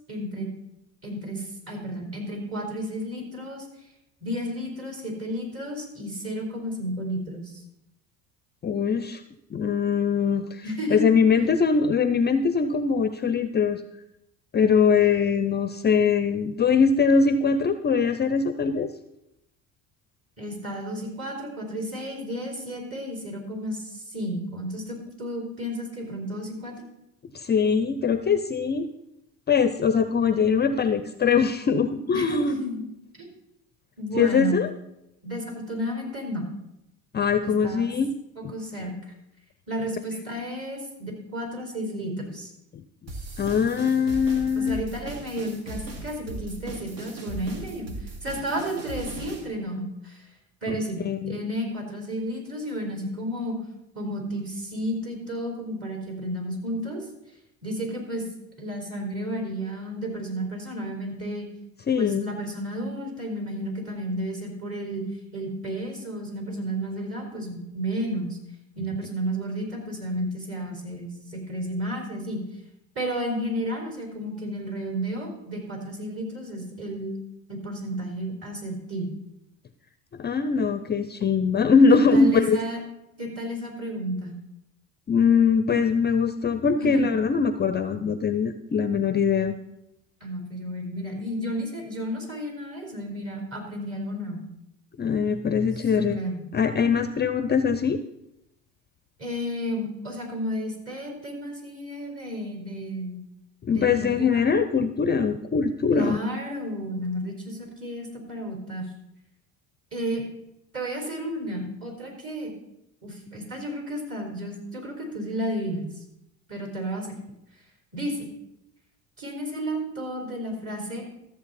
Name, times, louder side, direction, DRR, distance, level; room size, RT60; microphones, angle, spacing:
voice 1, 0.1-0.5 1.0-3.7 4.2-7.5 10.6-11.1 20.4-26.7 32.1-32.8 33.2-33.3 34.0-34.6 35.2-36.5 37.4-37.9 38.4-38.9 39.7-42.5 44.6-50.2 50.6-53.6 53.9-57.0 57.6-58.2 58.6-61.5 62.0-65.1 65.3-68.4 68.7-72.4 73.0-77.2 77.5-79.1 81.9-82.8 83.2-84.4 86.8-87.1 90.2-94.5 96.0-96.5 99.2-103.2 103.7-104.5 105.9-108.9 109.9-110.2 110.7-112.5 113.0-115.9 116.5-117.1 117.9-118.3 119.2-121.0, equal, 35° right, 1 dB, 4.3 m, -32 dB
voice 2, 8.6-9.2 9.5-10.6 10.9-13.8 14.5-18.9 27.3-28.9 29.5-32.6 34.2-34.7 37.1-38.1 38.4-38.5 42.7-42.8 43.4-44.8 50.7-51.4 61.9-62.3 80.2-82.6 85.1-89.6 95.0-96.2 96.5-98.0 103.6-106.2, left 5 dB, 25° left, 11 dB, 0.5 m, -22 dB
sound 1, 43.1-49.5, right 2 dB, 55° right, 2.1 m, -38 dB
14.0 x 7.6 x 4.2 m, 0.86 s
hypercardioid pair, 70°, 40 cm